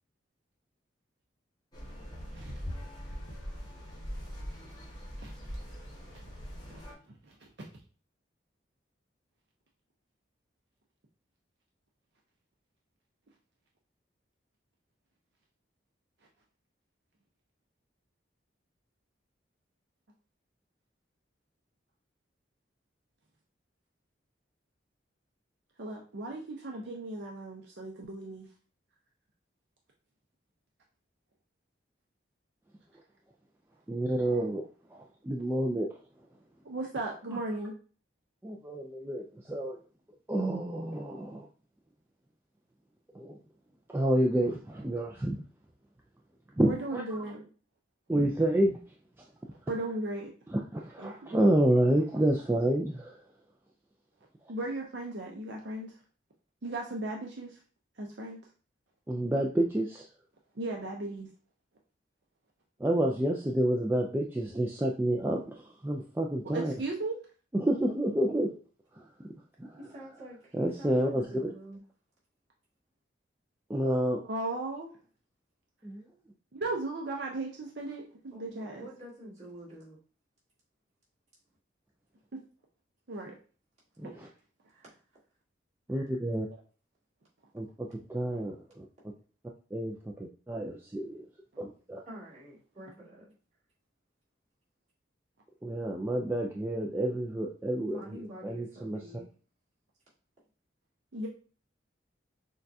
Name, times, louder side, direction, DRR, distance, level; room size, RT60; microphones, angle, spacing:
sound 1, 1.7-6.9, equal, 20° left, 0.9 m, -42 dB
voice 1, 2.3-2.6 5.2-5.6 6.1-6.2 6.7-6.8 7.2-7.4 25.8-28.5 36.6-37.7 46.6-47.4 49.7-50.3 51.0-51.4 54.5-55.9 56.6-57.6 58.0-58.4 60.5-61.3 66.5-67.2 74.3-74.9 76.5-78.8 83.1-83.3 84.0-84.1 91.5-91.6 101.1-101.3, right 2 dB, 65° right, 0 dB, 0.6 m, -36 dB
voice 2, 33.9-35.9 38.4-39.8 40.3-41.5 43.1-43.4 43.9-45.4 46.6-47.2 48.1-48.8 50.5-53.2 59.1-60.1 62.8-66.7 67.5-68.5 69.0-69.1 69.6-69.8 70.5-71.2 73.7-74.2 75.8-76.0 84.0-84.3 85.9-86.5 87.5-88.9 89.7-91.3 91.6-92.0 95.6-98.0 98.4-99.0, right 1 dB, 10° right, -1 dB, 0.3 m, -29 dB
voice 3, 69.8-71.8 78.3-80.0 84.7-85.0 92.0-93.3 97.9-99.3, equal, 35° right, -9 dB, 2.3 m, -47 dB
6.3 x 2.3 x 2.7 m, 0.38 s
head